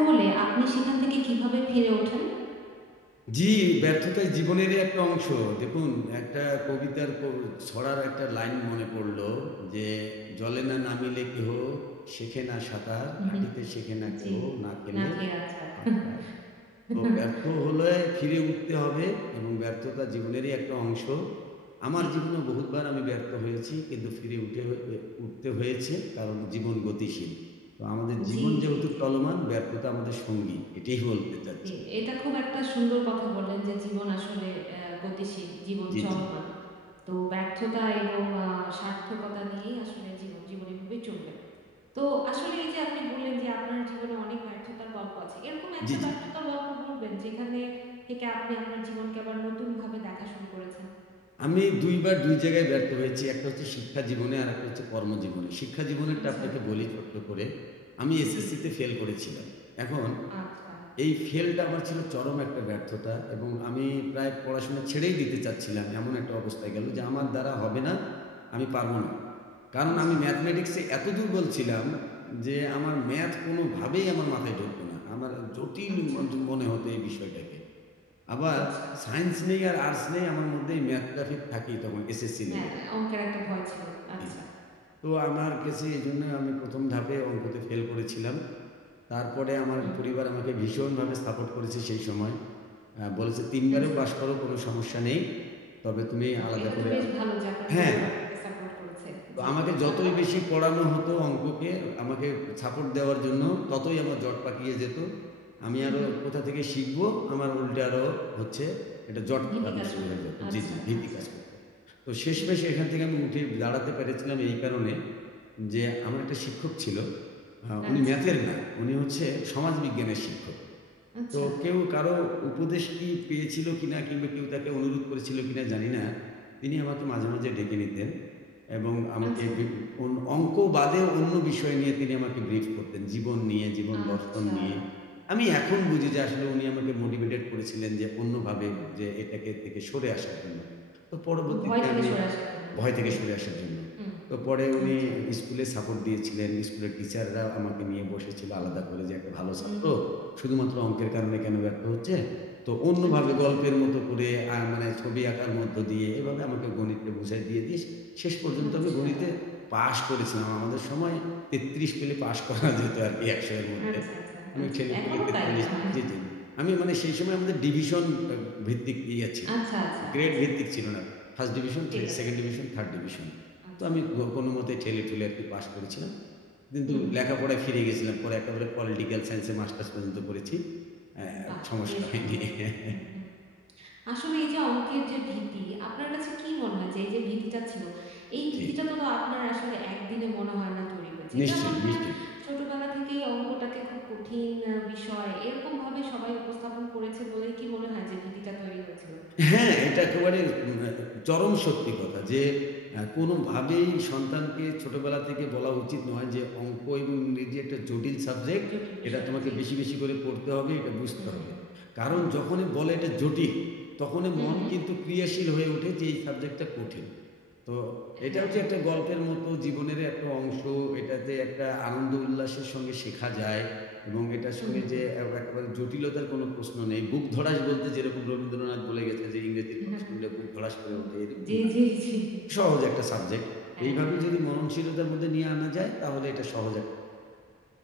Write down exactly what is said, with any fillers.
হলে আপনি সেখান থেকে কিভাবে ফিরে ওঠেন? জি, ব্যর্থতা জীবনেরই একটা অংশ। দেখুন একটা কবিতার ক ছড়ার একটা লাইন মনে পড়ল যে, "জলে না নামিলে কেহ শেখে না সাঁতার, হু, হু। ঘাটিতে শেখে না জি, কেহ না না কেনে খেয়ে আছাড়। আছাড়।" তো ব্যর্থ হলে ফিরে উঠতে হবে এবং ব্যর্থতা জীবনেরই একটা অংশ। আমার জি, জীবনে বহুতবার আমি ব্যর্থ হয়েছি কিন্তু ফিরে উঠে এ উঠতে হয়েছে কারণ জীবন গতিশীল। তো আমাদের জি, জীবন জি, যেহেতু জি। চলমান ব্যর্থতা আমাদের সঙ্গী। এটাই বলতে জি, চাচ্ছি। এটা খুব একটা সুন্দর কথা বললেন যে জীবন আসলে অ্যা গতিশীল, জীবন জি, জি। চলমান। তো ব্যর্থতা এবং আ সার্থকতা নিয়েই আসলে জীবন, জীবন এভাবেই চলবে। তো আসলে এই যে আপনি বললেন যে আপনার জীবনে অনেক ব্যর্থতার গল্প আছে। এরকম জি, একটা জি। ব্যর্থতার গল্প বলবেন যেখানে থেকে আপনি আপনার জীবনকে আবার নতুনভাবে দেখা শুরু করেছেন? আমি দুই বার দুই জায়গায় ব্যর্থ হয়েছি। একটা হচ্ছে শিক্ষা জীবনে, আরেকটা হচ্ছে কর্মজীবনে। শিক্ষা জীবনেরটা আচ্ছা, আপনাকে বলি ছোট্ট করে। আমি জি, এসএসসিতে ফেল করেছিলাম। এখন আচ্ছা, এই ফেলটা আমার ছিল চরম একটা ব্যর্থতা এবং আমি প্রায় পড়াশোনা ছেড়েই দিতে চাচ্ছিলাম। এমন একটা অবস্থায় গেল যে আমার দ্বারা হবে না, আমি পারব না। কারণ আমি আচ্ছা, ম্যাথমেটিক্সে এত দুর্বল ছিলাম যে আমার ম্যাথ কোনোভাবেই আমার মাথায় ঢুকত না। আমার জটিল ম আচ্ছা, মনে হতো এই বিষয়টাকে। আবার আচ্ছা। সায়েন্স নেই আর আর্টস নেই আমার মধ্যে এই ম্যাথটা ঠিক থাকেই তখন এসএসসি হ্যাঁ, লেভেলে। অঙ্কের একটা ভয় ছিল। জি। আচ্ছা, তো আমার কাছে এজন্য আমি প্রথম ধাপে অঙ্কতে ফেল করেছিলাম। তারপরে আমার হুম, পরিবার আমাকে ভীষণভাবে সাপোর্ট করেছে সেই সময়। আ বলেছে, "তিন বারেও আচ্ছা, পাস করো কোনো সমস্যা নেই। তবে তুমি বাহ! আলাদা এটা তো করে" বেশ ভালো যে আপনার হ্যাঁ, পরিবার আপনাকে সাপোর্ট করেছে। তো জি, আমাকে যতই বেশি পড়ানো হতো অঙ্ককে আমাকে সাপোর্ট দেওয়ার জন্য ততই আমার জট পাকিয়ে যেত। আমি হু, আরো হু। কোথা থেকে শিখবো আমার উল্টে আরো হচ্ছে এটা জট ভীতি পাকানো কাজ শুরু হয়ে করত। যেত। জি, জি, আচ্ছা, ভীতি আচ্ছা। কাজ করত। তো শেষমেশ এখান থেকে আমি উঠে দাঁড়াতে পেরেছিলাম এই কারণে যে আমার একটা শিক্ষক ছিল। আ উনি আচ্ছা, ম্যাথের না, উনি হচ্ছে সমাজবিজ্ঞানের শিক্ষক। তো আচ্ছা, কেউ কারো উপদেশ কি পেয়েছিল কিনা কিংবা কেউ তাকে অনুরোধ করেছিল কিনা জানি না। তিনি আমাকে মাঝে, মাঝে ডেকে নিতেন এবং আমাকে আচ্ছা, বি অন অঙ্ক বাদে অন্য বিষয় নিয়ে তিনি আমাকে ব্রিফ করতেন। জীবন নিয়ে, জীবন দর্শন আচ্ছা। নিয়ে। আমি এখন বুঝি যে আসলে উনি আমাকে মোটিভেটেড করেছিলেন যে অন্যভাবে যে এটাকে থেকে সরে আসার জন্য। তো ভয় পরবর্তীতে থেকে আমি সরে আসার জন্য। ভয় থেকে সরে আসার জন্য। হুম, তো পরে উনি আচ্ছা। স্কুলে সাপোর্ট দিয়েছিলেন। স্কুলের টিচাররা আমাকে নিয়ে বসেছিল আলাদা করে যে, "একটা ভালো হুম, ছাত্র শুধুমাত্র অঙ্কের কারণে কেন ব্যর্থ হচ্ছে?" তো অন্যভাবে আচ্ছা, গল্পের মতো করে আ মানে ছবি আঁকার মধ্য দিয়ে এভাবে আমাকে গণিতটা বুঝাই দিয়ে, দিয়ে শেষ পর্যন্ত আমি আচ্ছা, গণিতে পাস করেছিলাম। আমাদের সময় তেত্রিশ পেলে পাস করা যেত আরকি একশো এর মধ্যে। আচ্ছা, আচ্ছা, আমি আচ্ছা। ছেলে পেলে এখনো তাই? তেতাল্লিশ জি, জি। আমি মানে সেই সময় আমাদের ডিভিশন আ ভিত্তিক ইয়ে ছিল। আচ্ছা, আচ্ছা, গ্রেড আচ্ছা। ভিত্তিক ছিল না। ফার্স্ট ডিভিশন, থে ঠিক আছে। Second division, third division. তো আচ্ছা। আমি ক কোনমতে ঠেলে-ঠুলে আরকি পাস করেছিলাম। কিন্তু হুম, লেখাপড়ায় ফিরে গেছিলাম। পরে একেবারে পলিটিক্যাল সায়েন্স এ মাস্টার্স পর্যন্ত করেছি। অ্যা বাহ! সমস্যা বেশ হয়নি। ভালো। হুম, হুম। আসলে এই যে অঙ্কের যে ভীতি, আপনার কাছে কি মনে হয় যে এই যে ভীতিটা ছিল, এই জি। ভীতিটা তো আপনার আসলে একদিনে মনে হয় না তৈরি হয়েছে। এটা নিশ্চয়ই, মনে হয় নিশ্চয়ই। ছোটবেলা থেকেই অঙ্কটাকে খুব কঠিন আ বিষয় এরকমভাবে সবাই উপস্থাপন করেছে বলেই কি মনে হয় যে ভীতিটা তৈরি হয়েছিল? হ্যাঁ, এটা একেবারে উম আ চরম সত্যি কথা যে আ কোনোভাবেই সন্তানকে ছোটবেলা থেকে বলা উচিত নয় যে অঙ্ক এবং ইংরেজি একটা জটিল সাবজেক্ট। জটিল এটা বিষয়। তোমাকে জি। বেশি, বেশি করে পড়তে হবে, এটা বুঝতে হুম, হবে। কারণ হুম, যখনই বলে এটা জটিল, তখনই হুম, মন হুম। কিন্তু ক্রিয়াশীল হয়ে ওঠে যে এই সাবজেক্টটা কঠিন। তো এটাও হ্যাঁ, যে একটা গল্পের মতো জীবনেরই একটা অংশ, এটাতে একটা আনন্দ উল্লাসের সঙ্গে শেখা যায় এবং এটার হুম, সঙ্গে হুম, যে এ একেবারে জটিলতার কোনো প্রশ্ন নেই। বুক ধড়াস বলতে যেরকম রবীন্দ্রনাথ বলে গেছে যে ইংরেজির কথা হুম। শুনলে বুক ধড়াস করে ওঠে এরকম জি, না। জি, জি। সহজ একটা সাবজেক্ট। হ্যাঁ। এইভাবে যদি মননশীলতার মধ্যে নিয়ে আনা যায় তাহলে এটা সহজ একটা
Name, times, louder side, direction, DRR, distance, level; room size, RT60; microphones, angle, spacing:
voice 1, 0.0-2.3 13.2-13.5 14.1-14.5 14.9-16.3 16.9-17.5 22.0-22.1 28.2-28.9 31.4-36.5 37.1-41.3 41.9-47.7 48.1-50.9 56.2-56.5 58.3-58.5 60.3-60.8 66.6-67.1 69.9-70.2 75.9-76.3 78.6-79.0 82.4-84.5 89.8-90.0 93.7-94.0 96.4-98.1 98.4-99.5 99.8-100.1 105.8-106.1 109.4-111.3 112.4-112.6 117.8-118.3 121.1-121.6 129.2-129.6 133.9-134.8 138.7-138.9 141.5-143.2 144.0-144.2 144.8-144.9 149.6-150.0 153.0-153.1 153.5-153.6 158.6-159.3 163.8-166.0 167.1-167.2 169.4-170.3 171.9-172.1 173.6-173.8 176.9-177.2 181.3-182.4 182.9-183.3 183.8-199.2 208.7-209.6 211.2-211.6 212.1-212.3 214.3-214.7 218.2-218.6 224.6-225.1 229.8-230.1 230.9-231.1 231.4-232.4 233.8-234.4, right 1 dB, 30° right, -1 dB, 0.7 m, -32 dB
voice 2, 3.3-15.2 15.8-15.9 16.9-21.3 21.8-27.4 27.8-31.6 35.9-36.3 45.8-46.2 51.4-57.5 58.0-59.4 59.8-60.2 61.0-68.0 68.5-69.1 69.7-72.0 72.2-77.6 78.3-82.8 84.2-84.3 85.0-88.4 89.1-92.4 92.9-95.3 95.8-97.1 97.7-98.1 99.4-105.1 105.6-108.8 109.1-111.3 112.1-115.0 115.6-117.1 117.6-120.6 121.3-126.1 126.6-128.1 128.7-134.8 135.3-140.7 141.1-142.1 142.7-143.9 144.3-150.0 150.4-152.3 152.7-157.8 158.2-159.4 159.7-161.3 161.5-164.0 164.5-165.7 165.9-166.3 166.6-169.5 170.1-171.1 171.4-173.3 173.8-176.1 176.7-180.7 181.2-182.9 188.5-188.7 191.3-192.2 199.4-202.6 202.9-208.7 209.0-213.6 214.0-217.1 217.7-223.7 224.0-229.6 230.1-231.6 232.5-233.4 233.8-236.8, left 3 dB, 40° left, 4 dB, 0.3 m, -29 dB
4.7 x 4.7 x 4.5 m, 2.1 s
head